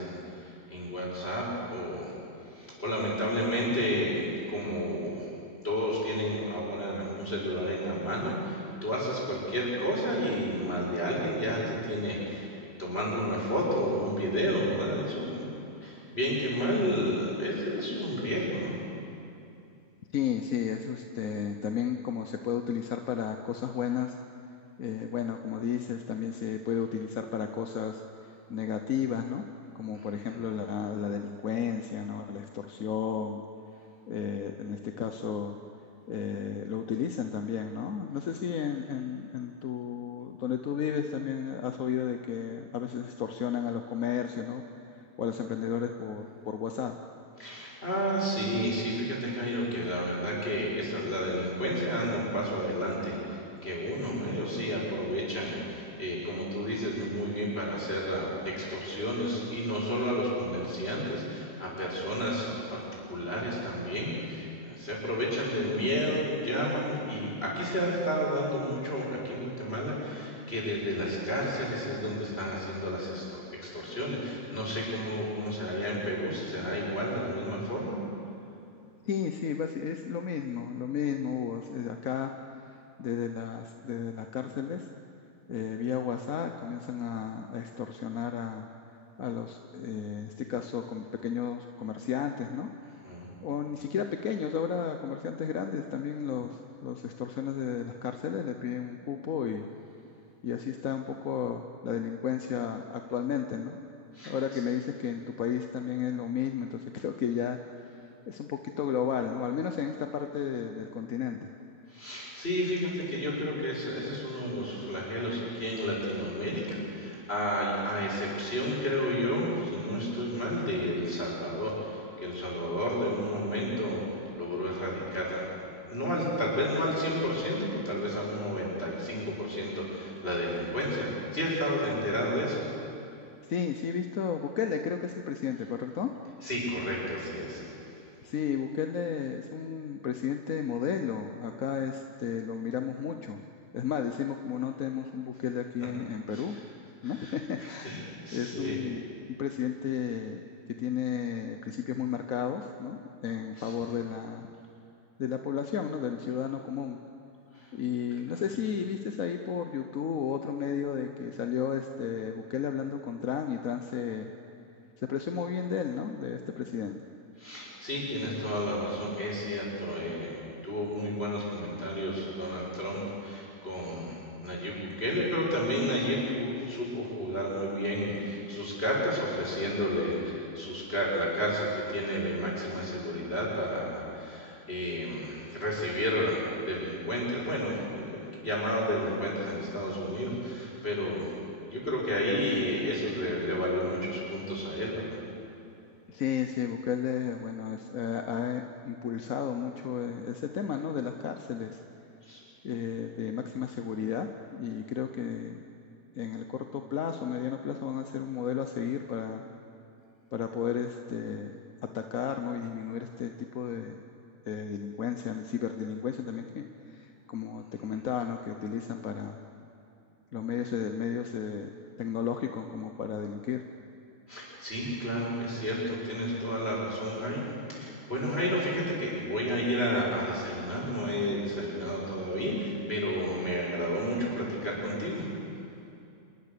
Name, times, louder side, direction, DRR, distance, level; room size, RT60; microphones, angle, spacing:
voice 1, 0.0-2.1 2.5-4.2 4.5-5.3 5.6-12.5 12.8-15.5 15.8-18.8 29.9-30.0 47.4-78.0 93.0-93.3 104.1-104.4 111.9-125.5 125.9-132.7 136.4-137.6 146.3-146.4 147.0-148.8 153.6-153.7 157.5-157.7 167.4-191.3 191.6-195.2 202.2-202.4 224.3-235.3, equal, 45° left, -4 dB, 7.0 m, -31 dB
voice 2, 20.1-24.2 24.8-29.4 29.7-33.4 34.1-35.5 36.1-46.9 79.0-82.3 83.0-84.9 85.5-88.7 89.2-92.7 93.4-99.7 100.4-103.8 104.2-107.6 107.9-108.0 108.3-111.5 133.5-136.1 138.2-143.4 143.7-146.5 147.0-149.0 149.3-150.4 150.8-154.5 155.2-157.0 157.7-164.3 165.1-167.1 196.1-201.8 202.6-205.6 206.1-209.4 210.3-211.6 211.9-214.0 214.5-219.4 220.3-221.7 222.0-223.6, left 8 dB, 85° left, 6 dB, 1.4 m, -33 dB
27.0 x 21.5 x 6.8 m, 2.7 s
omnidirectional pair, 1.4 m